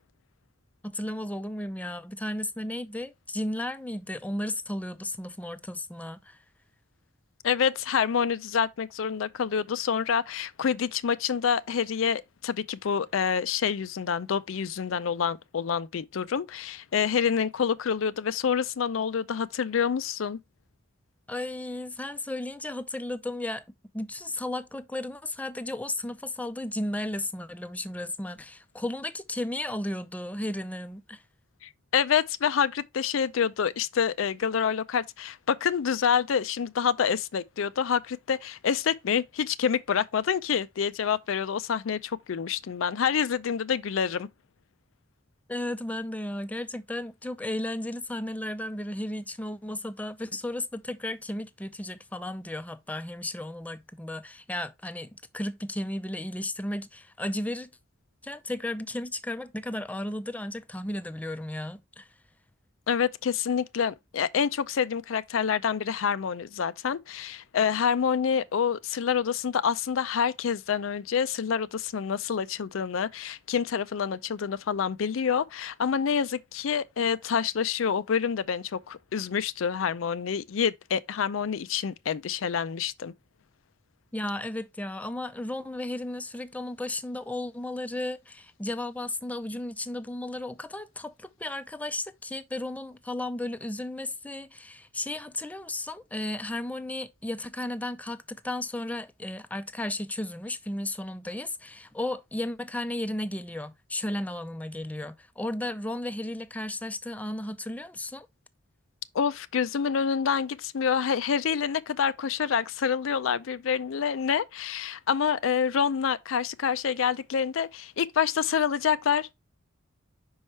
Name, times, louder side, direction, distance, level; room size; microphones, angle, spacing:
voice 1, 0.8-6.4 21.3-23.6 23.9-31.2 45.5-57.7 58.2-62.1 84.1-108.3, left 1 dB, 10° left, 0.4 m, -34 dB
voice 2, 7.4-20.4 31.6-44.3 62.9-83.1 109.1-119.3, left 7 dB, 85° left, 0.4 m, -27 dB
5.5 x 4.8 x 4.2 m
head